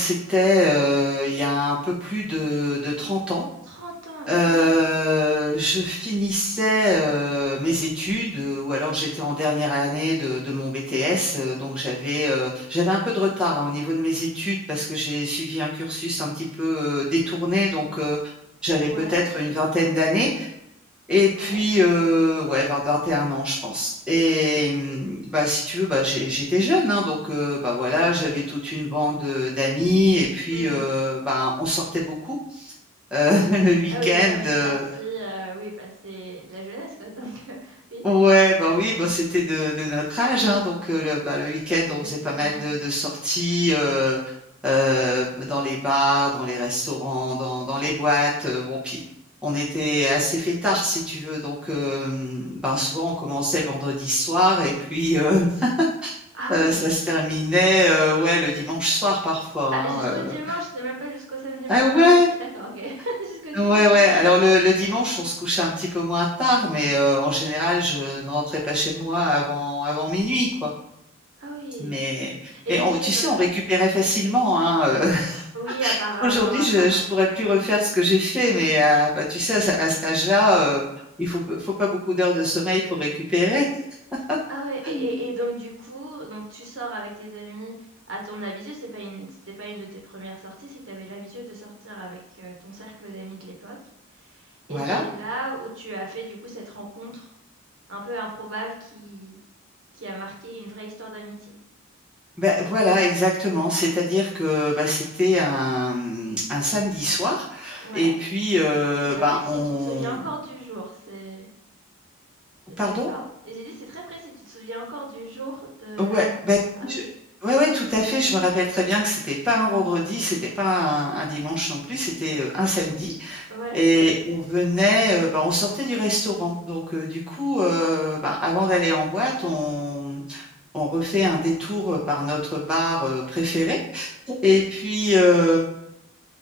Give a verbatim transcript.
C'était euh, il y a un peu plus de, de trente ans. trente ans. Euh, je finissais euh, mes études, ou alors j'étais en dernière année de, de mon B T S, donc j'avais euh, j'avais un peu de retard hein, au niveau de mes études parce que j'ai suivi un cursus un petit peu euh, détourné, donc euh, j'avais peut-être une vingtaine d'années. Et puis, euh, ouais, vingt et un ans, je pense. Et bah, si tu veux, bah, j'étais jeune, hein, donc euh, bah, voilà, j'avais toute une bande d'amis, et puis euh, bah, on sortait beaucoup euh, le week-end. Ah oui, euh, oui, bah, c'est la jeunesse, quoi, donc, oui. Ouais, bah oui, bah, c'était de, de notre âge, hein, donc euh, le, bah, le week-end, on faisait pas mal de, de sorties. Euh, euh, dans les bars, dans les restaurants, dans, dans les boîtes, euh, bon, puis on était assez fêtards, si tu veux, donc euh, ben souvent on commençait vendredi soir et puis euh, ah, euh, ça se terminait euh, ouais, le dimanche soir parfois. Ah, hein, euh... le dimanche, c'était même pas jusqu'au samedi. Ah ouais. D'accord, ok. Ouais, ouais, alors le, le dimanche on se couchait un petit peu moins tard, mais euh, en général je ne rentrais pas chez moi avant, avant minuit, quoi. Ah oui. Mais, et, et on, tu sais, on récupérait facilement, hein. Euh... Oui, aujourd'hui, je ne pourrais plus refaire ce que j'ai fait, mais euh, bah, tu sais, à, à cet âge-là, euh, il ne faut, faut pas beaucoup d'heures de sommeil pour récupérer. Ah ouais, et, et donc du coup, donc, tu sors avec tes amis à ton habitude, ce n'était pas, pas une de tes premières sorties, c'est que tu avais l'habitude de sortir avec euh, ton cercle d'amis de l'époque. Et voilà. C'est là où tu as fait du coup cette rencontre un peu improbable qui, qui a marqué une vraie histoire d'amitié. Ben, voilà, exactement. C'est-à-dire que ben, c'était un, un samedi soir, ouais. Et puis euh, ben, on... Tu te souviens encore du jour. Pardon? Et j'ai dit, c'est très précis, tu te souviens encore du jour de... Ouais, ben, je... ouais, ouais, tout à fait. Je me rappelle très bien que c'était pas un vendredi, c'était pas un, un dimanche non plus, c'était un samedi. Ouais. Et on venait, euh, ben, on sortait du restaurant. Donc euh, du coup, euh, ben, avant d'aller en boîte, on... on refait un détour par notre bar préféré. Et puis, euh,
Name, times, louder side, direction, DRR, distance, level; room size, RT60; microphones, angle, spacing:
voice 1, 0.0-3.5 4.3-18.2 18.6-20.5 21.1-32.7 33.1-34.8 38.0-44.2 44.6-49.0 49.4-56.2 56.5-60.2 61.7-62.3 63.5-70.7 71.8-80.9 81.2-83.7 84.3-84.4 84.8-85.1 94.7-95.0 102.4-110.2 112.8-113.1 116.0-117.0 117.4-123.5 123.7-130.5 130.7-135.6, left 1 dB, 5° right, -5 dB, 0.8 m, -22 dB
voice 2, 3.7-4.9 18.9-19.7 21.4-21.6 30.5-30.8 33.9-38.0 41.8-42.8 56.3-56.9 59.7-64.4 71.4-72.0 72.5-73.4 75.5-77.5 84.5-87.7 88.1-93.8 94.3-94.4 94.7-97.3 97.9-99.4 100.0-101.6 107.8-108.1 109.1-111.5 112.9-116.4 116.7-117.1 123.5-123.8, right 1 dB, 65° right, -1 dB, 1.1 m, -34 dB
4.0 x 2.6 x 4.7 m, 0.82 s
head